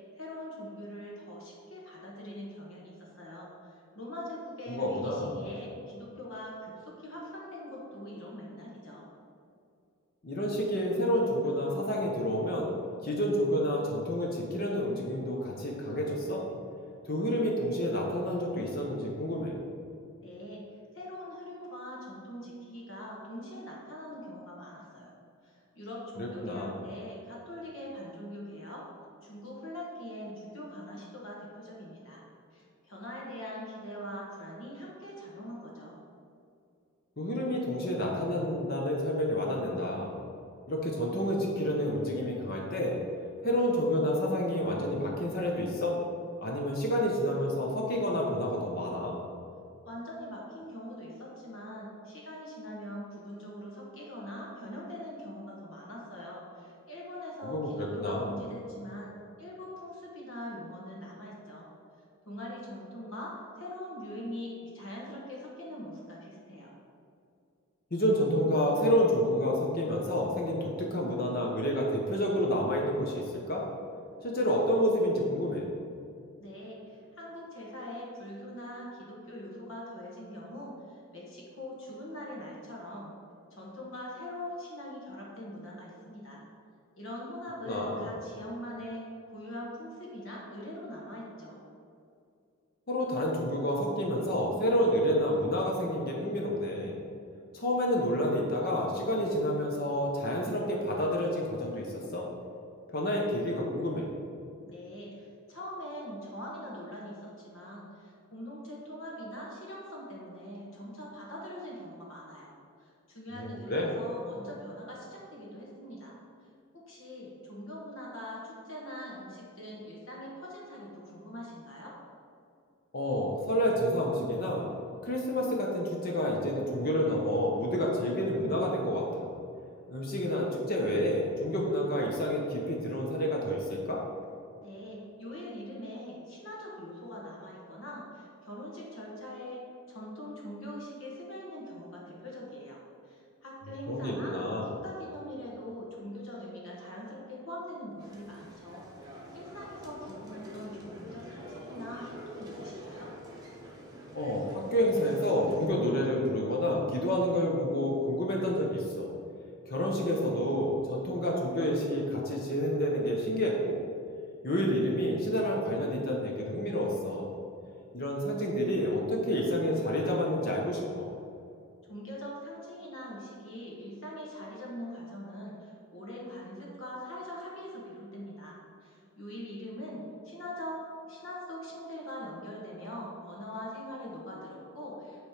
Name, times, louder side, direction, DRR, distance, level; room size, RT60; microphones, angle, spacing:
voice 1, 0.2-9.1 20.2-20.6 20.9-25.1 25.4-28.8 29.2-32.2 32.5-36.0 49.8-59.1 59.4-61.7 62.2-66.7 76.4-83.1 83.5-86.4 86.9-89.0 89.3-91.6 104.6-112.5 112.8-116.1 116.7-122.0 134.6-142.8 143.1-144.3 144.6-153.1 171.9-180.8 181.1-185.3, left 1 dB, 60° left, -4 dB, 1.3 m, -42 dB
voice 2, 4.6-5.4 10.2-12.7 13.0-16.4 17.0-19.6 26.2-26.7 37.2-40.1 40.7-43.0 43.4-46.0 46.4-49.1 57.4-58.3 67.9-73.6 74.2-75.7 87.6-88.1 92.9-97.0 97.5-102.3 102.9-104.1 113.3-113.9 122.9-124.7 125.0-129.3 129.9-134.0 143.9-144.7 154.1-159.1 159.7-163.8 164.4-167.3 167.9-171.1, equal, 45° left, -1 dB, 0.9 m, -29 dB
sound 1, 148.0-155.7, equal, 15° right, 1.0 m, -46 dB
9.3 x 3.2 x 5.0 m, 2.5 s
head